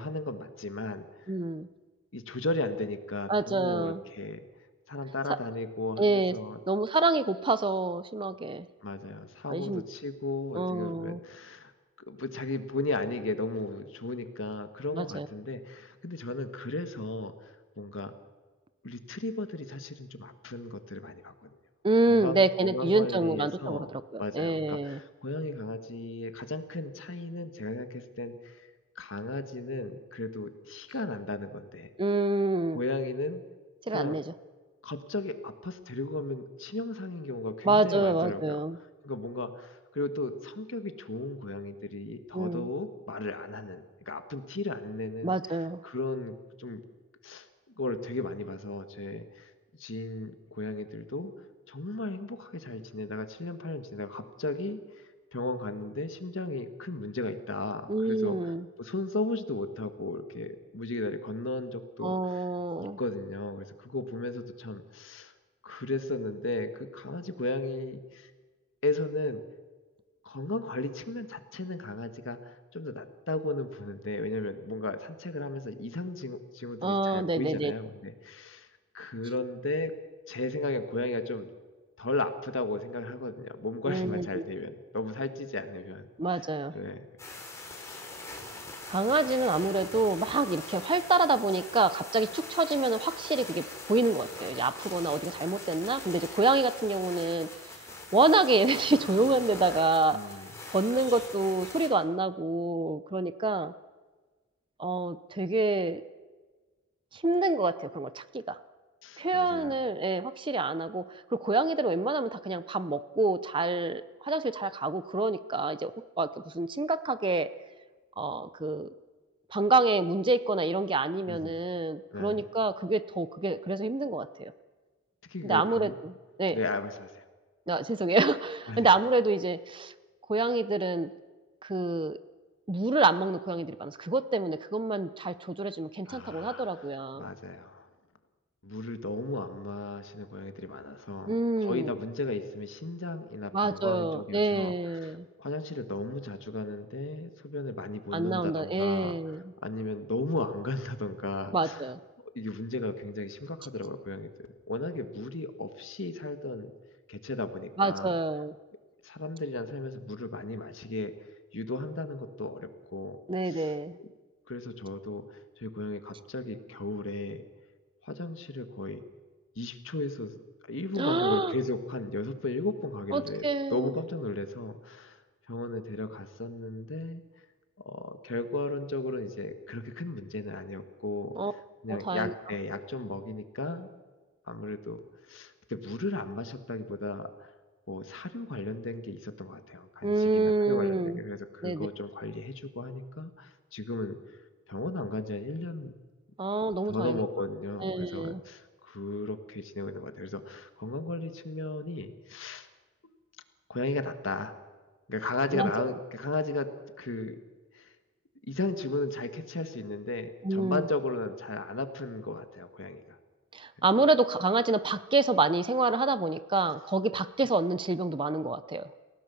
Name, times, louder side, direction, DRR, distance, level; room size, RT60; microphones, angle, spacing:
voice 1, 0.0-1.3 2.1-4.4 4.9-6.6 8.8-11.7 12.0-18.1 18.8-21.5 22.1-23.9 24.2-28.7 29.0-31.9 32.7-33.4 33.9-34.2 34.8-38.6 39.0-45.4 45.8-46.8 47.2-47.5 47.8-49.5 49.8-51.3 51.7-54.8 55.3-58.4 58.8-62.5 62.8-65.3 65.6-68.3 68.8-69.4 70.2-78.7 78.9-79.9 80.3-81.5 82.0-86.1 86.3-86.4 86.7-87.1 87.7-88.1 100.1-100.5 109.0-109.7 121.3-121.6 122.1-122.5 125.3-126.0 126.5-127.2 128.7-128.9 136.1-137.9 138.6-149.2 149.6-151.9 152.2-156.7 157.1-158.1 159.0-161.1 161.5-163.2 163.5-163.7 164.0-164.1 164.5-165.3 165.6-167.4 168.0-169.0 169.6-170.4 170.7-175.2 175.5-177.2 177.9-181.3 181.8-183.9 184.5-185.0 185.3-187.5 187.9-194.2 194.7-196.1 196.9-202.7 203.0-203.2 203.7-204.5 205.1-206.7 207.0-207.4 207.7-207.9 208.5-213.2, left 2 dB, 85° left, 9 dB, 1.6 m, -35 dB
voice 2, 1.3-1.7 3.3-4.0 6.0-6.3 6.7-8.7 9.5-9.8 10.5-11.2 14.9-15.3 21.8-23.9 24.1-25.0 32.0-32.8 33.9-34.2 37.6-38.8 42.3-42.7 45.2-45.8 57.9-58.6 62.0-63.0 76.8-77.7 83.9-84.3 86.2-86.7 88.9-97.5 98.1-100.3 100.7-103.7 104.8-106.0 107.1-108.6 109.2-117.5 118.2-118.9 119.5-124.5 125.4-126.1 126.4-126.6 127.7-129.9 130.3-131.1 131.6-132.2 132.7-137.2 141.3-141.9 143.5-145.3 148.1-149.4 151.5-152.0 157.8-158.5 163.3-164.0 171.0-171.5 173.1-173.9 181.4-181.5 182.0-182.3 190.0-191.2 191.6-191.9 196.4-197.2 197.8-198.4 205.5-205.7 210.4-210.9 213.5-218.9, right 2 dB, 25° right, 15 dB, 0.7 m, -27 dB
sound 1, 87.2-101.9, left 2 dB, 15° left, 4.2 m, -43 dB
29.0 x 17.0 x 7.1 m, 1.3 s
head